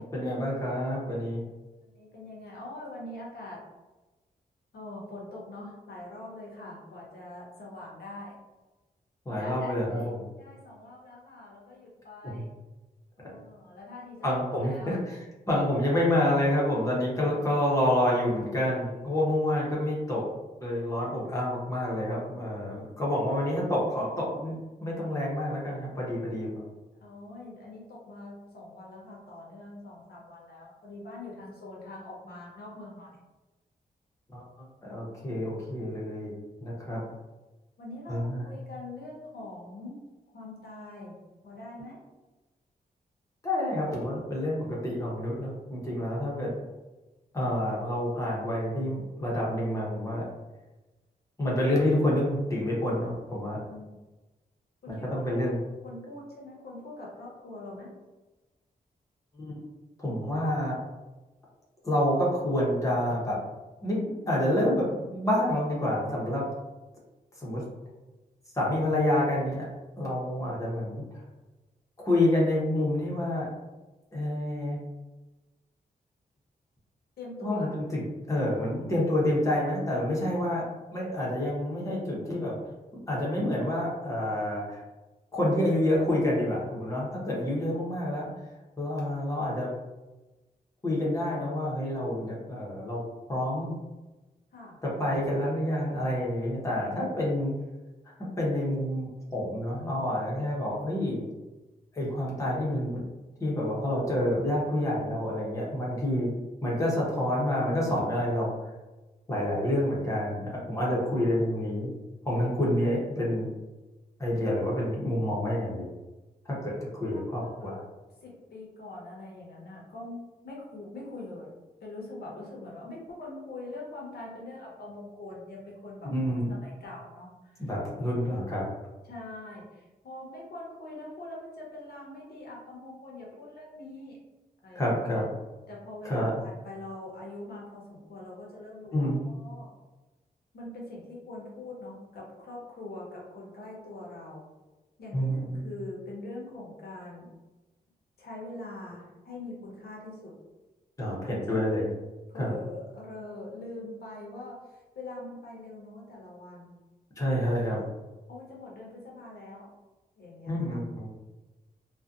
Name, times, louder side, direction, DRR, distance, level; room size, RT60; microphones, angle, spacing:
voice 1, 0.0-1.4 9.3-10.1 12.2-12.4 14.2-15.2 15.5-20.2 20.6-24.5 24.8-26.7 34.3-34.4 34.8-36.3 36.6-37.0 38.1-38.5 43.4-46.6 47.3-50.2 51.4-53.6 54.9-55.6 59.3-59.6 60.0-60.8 61.8-63.4 63.8-66.4 67.4-67.6 68.5-69.7 70.0-71.2 72.0-73.5 74.1-74.8 77.4-80.7 80.9-82.6 83.1-84.8 85.3-88.3 88.8-89.7 90.8-93.0 93.3-93.7 94.8-97.5 98.1-101.3 101.9-103.0 103.4-106.3 106.6-108.5 109.3-111.9 112.2-113.5 114.2-115.9 116.5-117.7 126.0-126.5 127.7-128.7 134.7-135.3 136.0-136.3 138.9-139.3 145.1-145.6 151.0-151.9 152.4-152.5 157.2-157.8 160.5-161.1, left 1 dB, 20° left, -5 dB, 0.6 m, -28 dB
voice 2, 1.8-3.6 4.7-8.4 9.4-12.5 13.2-14.2 14.6-15.0 27.0-33.2 37.8-40.0 40.3-41.2 41.4-42.0 53.7-53.9 54.8-55.5 55.8-57.9 77.2-77.6 94.5-94.8 117.1-117.8 118.2-121.5 121.8-127.7 129.0-134.2 134.6-134.9 135.7-139.7 140.5-144.4 145.0-147.3 148.2-150.4 151.0-151.6 152.3-156.7 157.4-157.5 158.3-159.7 160.2-160.6, left 2 dB, 80° left, -3 dB, 0.8 m, -43 dB
2.5 x 2.1 x 2.4 m, 1.1 s
wide cardioid pair, 175°, 16 cm